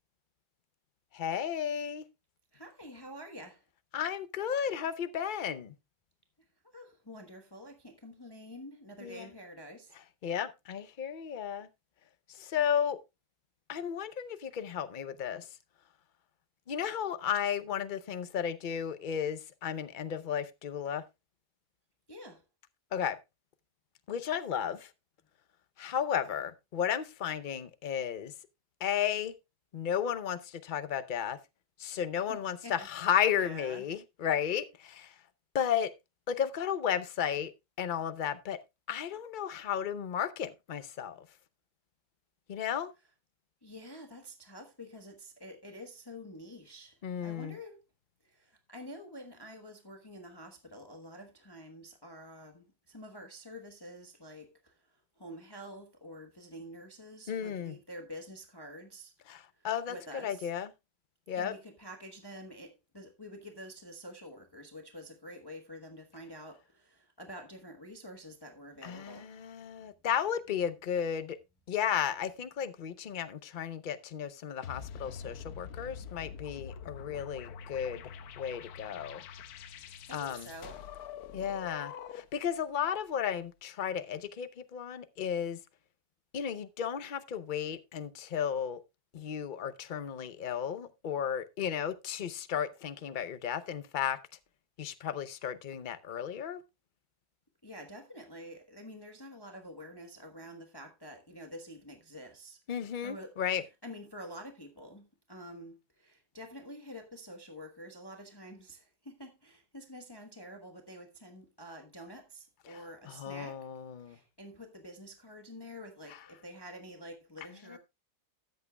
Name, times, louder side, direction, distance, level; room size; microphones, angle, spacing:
voice 1, 1.1-2.0 3.9-5.7 9.0-9.3 10.2-11.7 12.3-13.0 13.7-15.5 16.7-21.0 22.9-23.2 24.1-24.9 25.8-28.3 28.8-29.3 29.7-31.4 31.8-35.1 35.5-35.9 36.3-37.5 37.8-38.6 38.9-41.3 42.5-42.9 47.0-47.6 57.3-57.8 59.3-60.7 61.3-61.5 68.8-71.4 71.7-79.2 80.1-80.5 81.3-85.6 86.3-88.8 89.1-94.2 94.8-96.6 102.7-103.6 112.7-112.8 113.1-114.2 117.7-117.8, left 8 dB, 45° left, 0.7 m, -34 dB
voice 2, 2.5-3.6 6.7-10.0 22.1-22.4 32.3-32.9 33.4-33.8 43.6-47.8 48.2-59.1 59.6-60.5 61.3-69.3 80.1-80.9 97.6-102.6 103.0-113.7 114.0-117.8, equal, 15° left, 1.1 m, -48 dB
sound 1, 74.6-82.4, left 7 dB, 80° left, 1.2 m, -45 dB
13.5 x 9.2 x 2.3 m
omnidirectional pair, 1.6 m